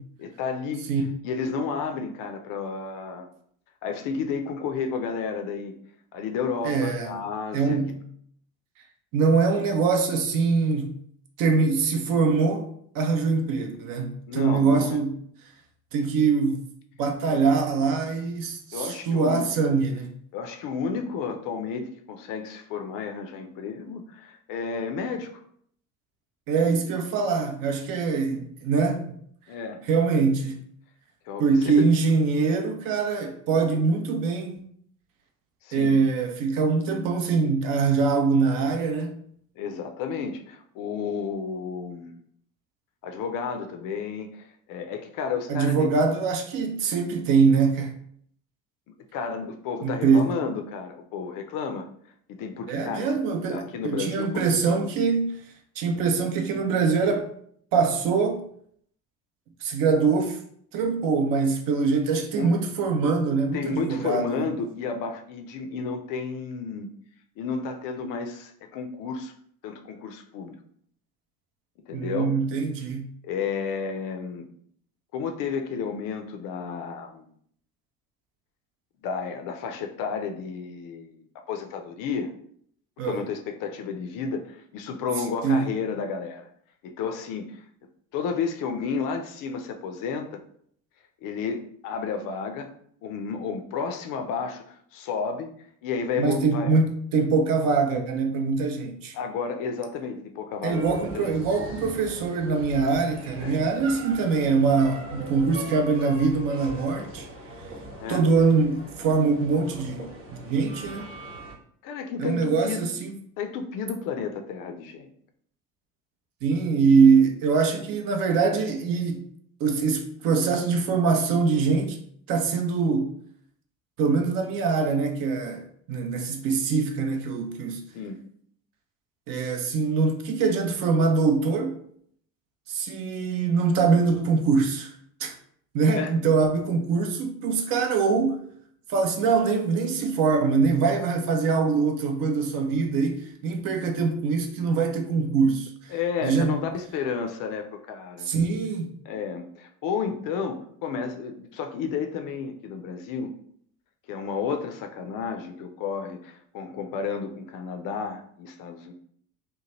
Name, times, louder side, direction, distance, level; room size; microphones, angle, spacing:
voice 1, 0.2-0.9 1.2-3.3 3.8-5.7 6.1-7.8 14.3-15.0 17.3-17.4 18.7-19.6 20.3-25.4 29.5-29.8 31.3-31.9 35.6-36.0 39.6-42.1 43.0-45.9 48.9-51.9 52.3-53.2 53.5-54.9 62.4-62.6 63.5-66.9 67.4-69.3 69.6-70.6 71.9-72.3 73.2-74.5 75.1-77.3 79.0-82.3 83.0-86.5 86.8-87.6 88.1-90.4 91.2-92.7 93.0-95.5 95.8-96.7 99.1-101.3 103.4-103.7 108.0-108.3 111.8-112.9 113.4-115.1 127.9-128.2 135.9-136.1 145.9-148.3 149.1-153.3 154.1-158.9, left 5 dB, 45° left, 0.5 m, -32 dB
voice 2, 6.6-7.2 7.5-8.0 9.1-10.9 11.4-12.7 12.9-15.2 15.9-16.6 17.0-20.1 26.5-29.1 29.9-30.6 31.4-34.6 35.7-39.1 45.5-47.9 49.8-50.3 52.7-55.4 55.8-57.3 57.7-58.5 59.6-60.4 60.7-64.4 71.9-73.1 83.0-83.2 85.4-85.7 96.2-99.1 100.6-107.3 108.1-111.1 112.2-113.1 116.4-119.2 119.6-122.0 122.3-123.1 124.0-127.8 129.3-131.8 132.7-134.9 135.2-135.3 135.7-138.4 138.9-145.9 146.2-146.6 148.2-148.9, right 4 dB, 50° right, 0.6 m, -23 dB
sound 1, 100.7-111.5, right 2 dB, 30° right, 1.0 m, -41 dB
2.9 x 2.2 x 2.9 m
figure-of-eight pair, 55°, 45 cm